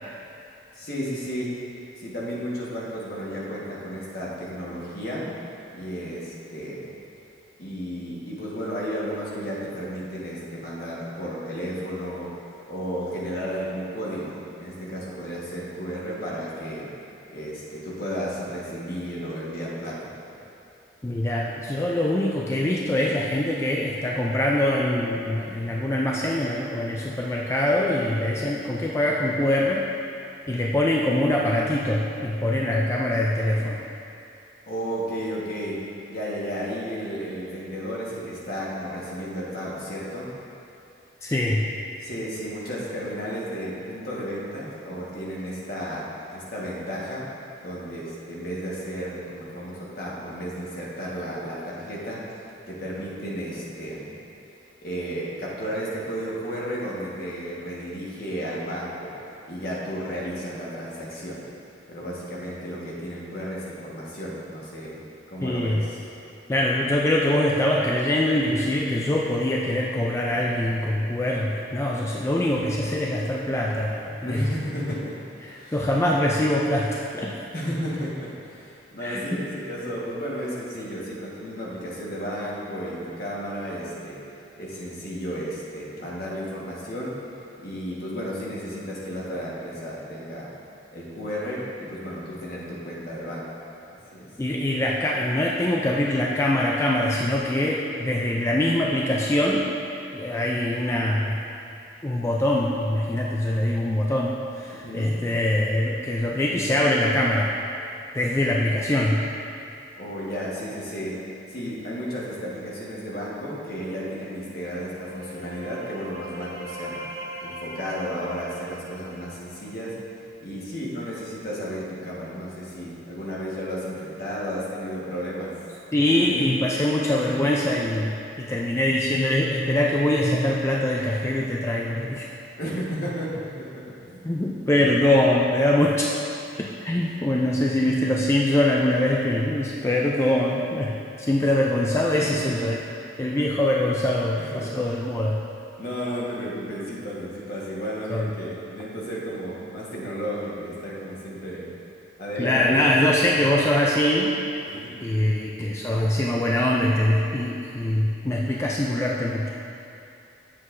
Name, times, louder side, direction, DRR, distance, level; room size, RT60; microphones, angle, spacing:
voice 1, 0.7-1.5 2.0-5.3 5.7-6.9 7.6-12.3 12.7-16.9 17.3-20.1 34.7-35.8 36.1-40.4 42.0-47.3 47.6-52.2 52.7-54.1 54.8-59.1 59.5-61.4 61.9-65.0 65.3-66.1 74.2-75.9 77.5-84.2 84.6-87.1 87.6-90.5 90.9-93.6 94.1-94.3 104.7-105.2 110.0-111.1 111.5-117.0 117.4-119.9 120.4-125.5 126.1-126.5 132.6-134.2 134.7-135.0 137.1-137.3 142.2-142.5 144.4-144.9 145.8-151.7 152.2-152.9 154.7-155.1, equal, 55° left, -5 dB, 1.4 m, -33 dB
voice 2, 21.0-29.8 30.5-33.9 41.2-41.6 65.4-65.8 66.5-74.5 75.4-77.4 79.0-79.4 94.4-99.7 100.1-101.4 102.0-107.5 108.1-109.2 125.9-128.1 128.4-132.3 134.2-136.1 136.6-142.8 143.2-145.4 148.1-148.3 152.4-154.4 155.0-159.5, left 1 dB, 15° left, -2 dB, 0.3 m, -23 dB
sound 1, 114.4-120.1, equal, 65° right, 1.7 m, -40 dB
8.0 x 7.4 x 2.6 m, 2.7 s
head